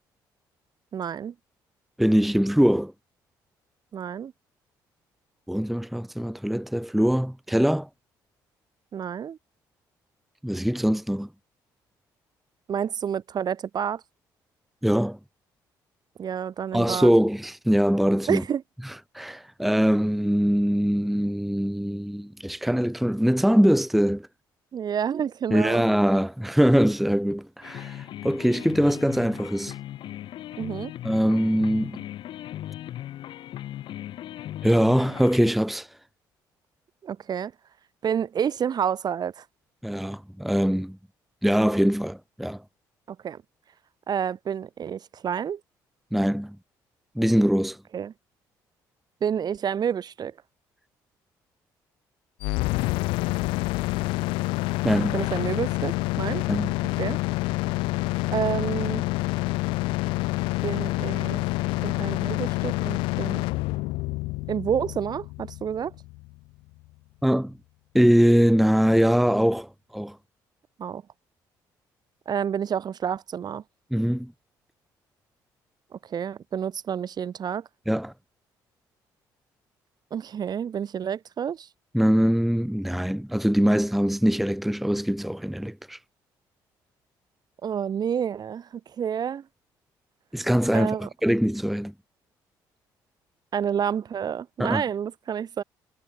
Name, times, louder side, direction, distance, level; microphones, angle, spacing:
voice 1, 0.9-1.3 3.9-4.3 8.9-9.4 12.7-14.0 16.2-17.1 18.3-18.6 24.7-25.8 30.6-30.9 37.0-37.5 38.0-39.4 43.1-43.4 44.1-45.6 47.9-48.1 49.2-50.3 55.1-56.4 57.0-57.2 58.3-59.0 60.6-61.4 61.8-63.4 64.5-65.9 70.8-71.0 72.3-73.6 75.9-77.7 80.1-81.7 87.6-88.7 89.0-89.4 90.7-91.1 93.5-95.6, right 8 dB, 55° right, 3.5 m, -29 dB
voice 2, 2.0-2.9 5.5-7.9 10.4-11.3 14.8-15.2 16.7-18.4 18.8-24.3 25.5-29.7 31.0-32.0 34.6-35.9 39.8-41.0 41.4-42.6 46.1-46.6 47.2-47.8 54.8-55.2 56.5-56.7 67.2-67.5 67.9-70.2 73.9-74.3 77.9-78.1 81.9-86.0 90.3-91.9 94.6-94.8, equal, ahead, 0.9 m, -22 dB
sound 1, 27.6-35.5, left 13 dB, 70° left, 2.0 m, -38 dB
sound 2, 52.4-66.3, left 22 dB, 85° left, 0.5 m, -27 dB
supercardioid pair, 70°, 9 cm